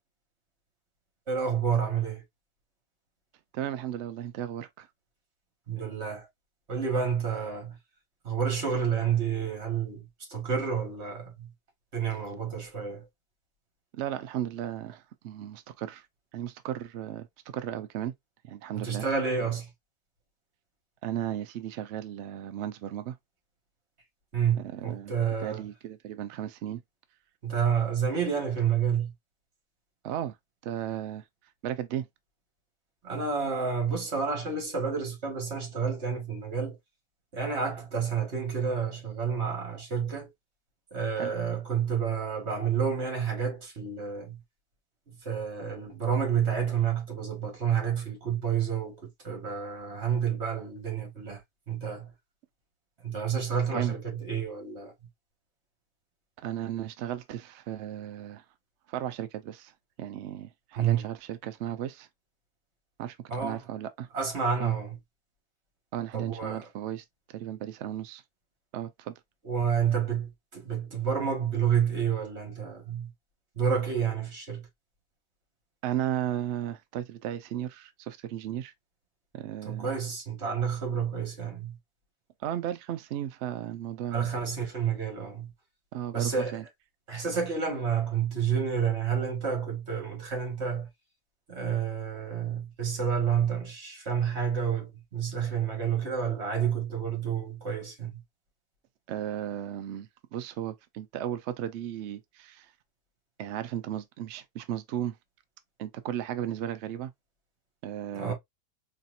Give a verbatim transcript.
ايه الاخبار؟ عامل ايه؟ تمام، الحمد لله. والله انت ايه اخبارك؟ الحمد لله. قول لي بقى انت، اخبار الشغل الايام دي هل مستقر ولا الدنيا ملخبطه شويه؟ لا لا، الحمد لله. مستقر. يعني مستقر مستقر قوي كمان. يعني الحمد لله. بتشتغل ايه اصلا؟ انا يا سيدي شغال مهندس برمجة. امم وانت آه، بقالي كده تقريبا خمس سنين. انت زميل يعني في المجال؟ اه انت بالك قد ايه؟ انا بص، هو انا عشان لسه بدرس وكده، بس انا اشتغلت يعني في المجال. يعني قعدت بتاع سنتين كده شغال مع شركه. حلو. آه كنت ب- بعمل لهم يعني حاجات في ال- في البرامج بتاعتهم. يعني كنت بظبط لهم حاجات في الكود بايظه، وكنت بهندل بقى الدنيا كلها. انت انت مثلا اشتغلت مع جامد. شركات ايه ولا؟ انا انا اشتغلت في في اربع شركات بس. يعني حاليا مم. شغال في شركة اسمها فويس. معرفش ممكن تكون اه، عارفها ولا لا. اسمع اه عنها. اه انا طب حاليا شغال و... في فويس تقريبا بقالي سنة ونص. اه اتفضل. وانت بت... بتبرمج بلغة ايه، ولا انت دورك ايه يعني في الشركة؟ انا التايتل بتاعي سينيور سوفت وير انجينير. طب كويس، انت عندك خبرة كويس يعني. اه بقالي خمس سنين بقالك فالموضوع. خمس سنين في المجال، اه. اه بقاله بس فترة يعني. احساسك ايه لما كنت جونيور؟ يعني هل انت كنت متخيل انت آه... لسه بقى، اللي هو انت مش فاهم حاجة ولسه داخل المجال وكده، ولا عادي كنت برضو كويس يعني؟ آم، بص، هو ف- انت اول فترة دي، يعني عارف انت مصد... مش مش مصدوم. انت كل حاجة بالنسبة لك غريبة. اه، آه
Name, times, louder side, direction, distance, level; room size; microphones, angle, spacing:
voice 1, 1.3-2.2 5.7-6.3 6.7-7.8 8.2-10.0 10.3-11.5 11.9-13.1 18.7-19.7 24.3-25.7 27.4-29.1 33.0-36.8 37.3-40.3 40.9-44.4 45.2-51.4 51.7-52.1 53.0-54.9 60.8-61.1 63.3-63.7 64.1-65.0 66.1-66.7 69.4-73.1 73.6-74.6 79.6-81.8 84.1-85.5 86.1-86.6 87.1-90.9 91.5-98.2 108.1-108.3, right 7 dB, 40° right, 1.9 m, -29 dB
voice 2, 3.5-4.9 13.9-16.1 16.3-17.3 17.5-18.1 18.5-19.1 19.4-19.5 21.0-23.2 24.7-25.1 25.4-26.8 30.0-30.4 30.6-31.2 31.6-32.1 41.2-41.3 53.7-53.9 56.4-58.4 58.9-59.7 60.0-62.1 63.0-63.2 63.4-64.1 64.6-64.7 65.9-68.2 68.7-69.1 75.8-78.7 79.3-79.9 82.4-84.3 85.9-86.6 99.1-102.7 103.4-105.2 105.8-107.1 107.8-108.3, right 11 dB, 80° right, 0.6 m, -35 dB
4.2 x 3.3 x 2.5 m
omnidirectional pair, 1.8 m